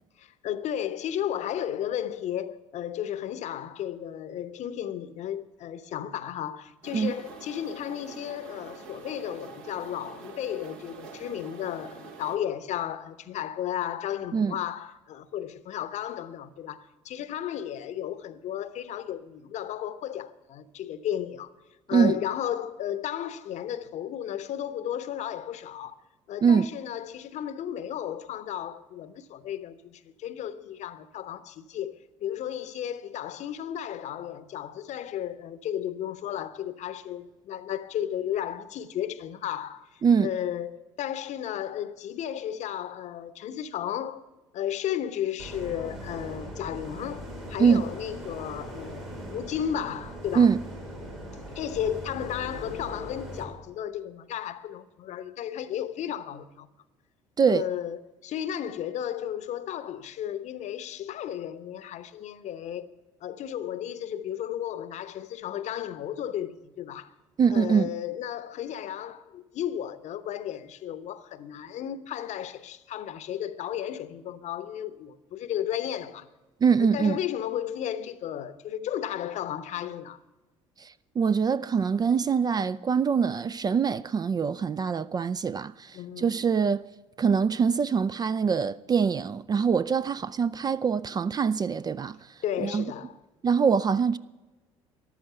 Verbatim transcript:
呃，对，其实我还有一个问题，呃，就是很想这个呃听听你的呃想法哈，就是嗯其实你看那些呃所谓的我们叫老一辈的这个知名的导演，像呃陈凯歌啊、张艺谋嗯啊，呃或者是冯小刚等等，对吧？其实他们也有很多非常有名的，包括获奖的这个电影，呃，嗯然后呃当年的投入呢，说多不多，说少也不少。呃，但嗯是呢，其实他们都没有创造我们所谓的就是真正意义上的票房奇迹。比如说一些比较新生代的导演，饺子算是呃，这个就不用说了，这个他是那那这个有点一骑绝尘哈。嗯呃，但是呢，呃，即便是像呃陈思诚，呃，甚至是呃贾玲，还有嗯那个呃吴京吧，对吧？嗯这些他们当然和票房跟饺子的这个哪吒还不能同日而语，但是它也有非常高的票房。对。呃，所以那你觉得就是说，到底是因为时代的原因，还是因为呃，就是我的意思是，比如说，如果我们拿陈思诚和张艺谋做对比，对吧？嗯嗯嗯呃，那很显然，以我的观点是，我很难判断谁他们俩谁的导演水平更高，因为我不是这个专业的嘛。嗯嗯但是为嗯。什么会出现这个就是这么大的票房差异呢？我觉得可能跟现在观众的审美可能有很大的关系吧。就嗯是可能陈思诚拍那个电影，然后我知道他好像拍过《唐探》系列，对吧？对，然后是的。然后我好像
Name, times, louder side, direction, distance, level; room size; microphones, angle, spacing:
voice 1, 0.2-21.5 21.9-26.0 26.3-44.2 44.5-50.5 51.5-56.7 57.5-62.9 63.2-67.1 67.5-76.3 76.8-80.2 85.9-86.3 92.4-93.1, left 10 dB, 50° left, 0.9 m, -34 dB
sound 1, 6.8-12.4, right 4 dB, 65° right, 1.7 m, -45 dB
sound 2, 45.4-53.4, equal, 80° right, 3.3 m, -40 dB
voice 2, 67.4-67.9 76.6-77.2 80.8-86.8 87.2-92.2 92.6-92.8 93.4-94.2, right 6 dB, 25° right, 0.4 m, -24 dB
13.5 x 11.5 x 6.8 m
figure-of-eight pair, 55°, 16 cm